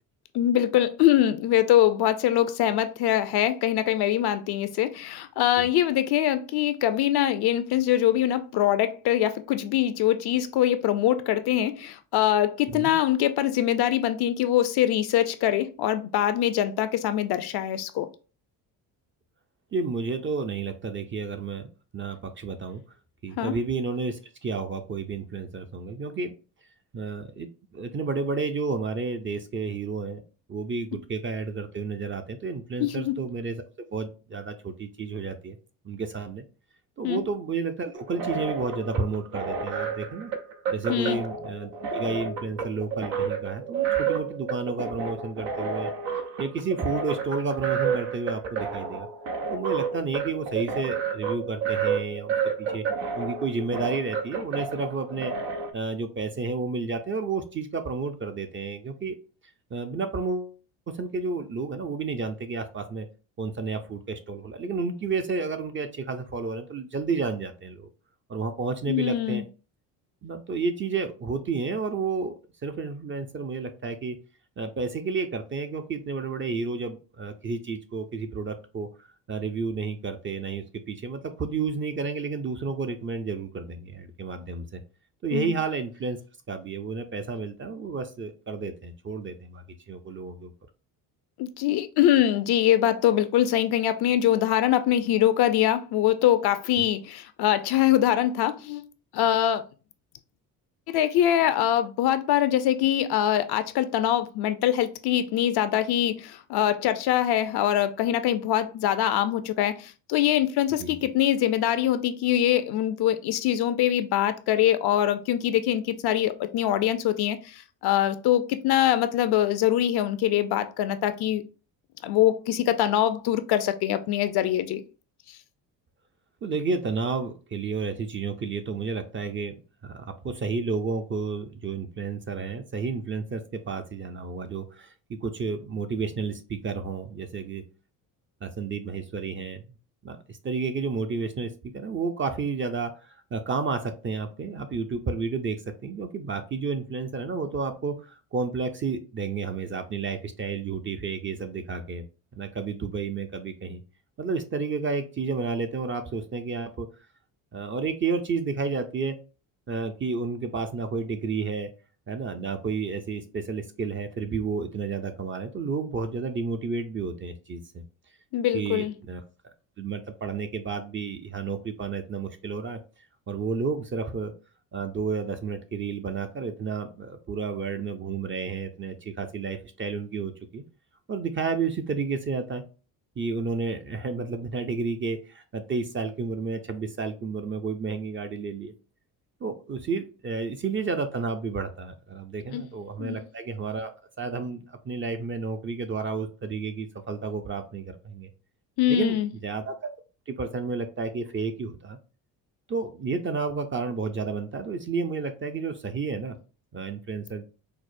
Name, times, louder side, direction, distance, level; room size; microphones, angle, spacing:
voice 1, 0.3-18.1 23.4-23.6 32.8-33.2 37.0-37.2 40.9-41.2 68.9-69.4 85.3-85.6 91.4-98.8 99.1-99.6 100.9-121.4 122.0-124.8 168.3-168.9 192.5-192.6 193.0-193.2 198.8-199.3, left 12 dB, 60° left, 0.5 m, -23 dB
voice 2, 19.7-21.7 21.9-22.8 23.2-26.3 26.9-27.5 27.7-30.2 30.5-33.6 33.9-35.6 35.8-36.4 37.0-40.3 40.7-45.9 46.4-49.1 49.5-52.3 52.6-52.8 53.2-55.3 55.7-59.2 59.7-60.5 61.0-63.1 63.4-67.9 68.3-69.4 70.2-72.3 72.6-74.2 74.6-78.9 79.3-84.8 85.2-86.2 86.5-90.5 96.8-96.9 110.8-111.0 126.4-129.5 129.8-137.6 138.4-139.6 140.0-145.6 145.8-152.0 152.3-153.8 154.2-156.9 157.5-159.1 159.7-161.7 162.1-167.8 168.5-169.2 169.8-172.8 173.3-174.3 174.7-180.6 181.1-182.6 183.2-188.7 189.4-193.9 194.2-198.3 198.9-199.2 199.4-199.8 200.3-202.0 202.7-206.4 206.7-207.5, right 4 dB, 30° right, 0.5 m, -31 dB
sound 1, 38.0-55.7, right 6 dB, 80° right, 0.8 m, -30 dB
4.7 x 2.0 x 2.5 m
supercardioid pair, 75°, 46 cm